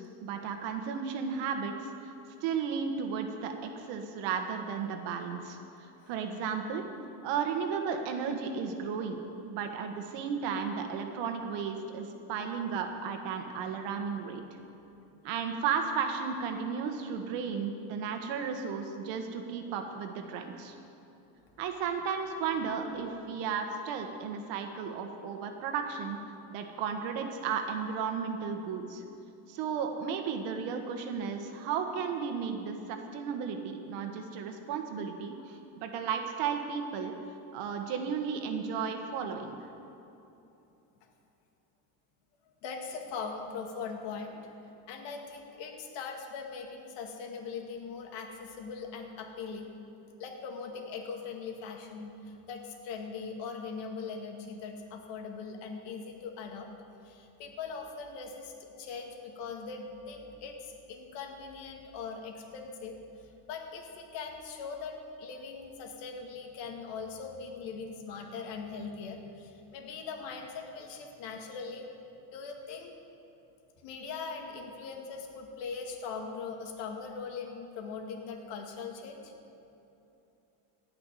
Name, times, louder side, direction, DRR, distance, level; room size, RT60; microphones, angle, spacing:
voice 1, 0.0-2.1 2.4-6.8 7.2-14.4 15.2-20.7 21.6-26.2 26.5-29.0 29.5-37.1 37.5-39.6, right 6 dB, 75° right, 5 dB, 1.5 m, -34 dB
voice 2, 42.6-44.4 44.9-49.7 50.2-56.7 57.0-63.0 63.5-71.9 72.3-72.9 73.8-79.3, left 5 dB, 75° left, 2 dB, 2.1 m, -41 dB
16.5 x 5.9 x 9.1 m, 2.9 s
cardioid pair, 115°, 44 cm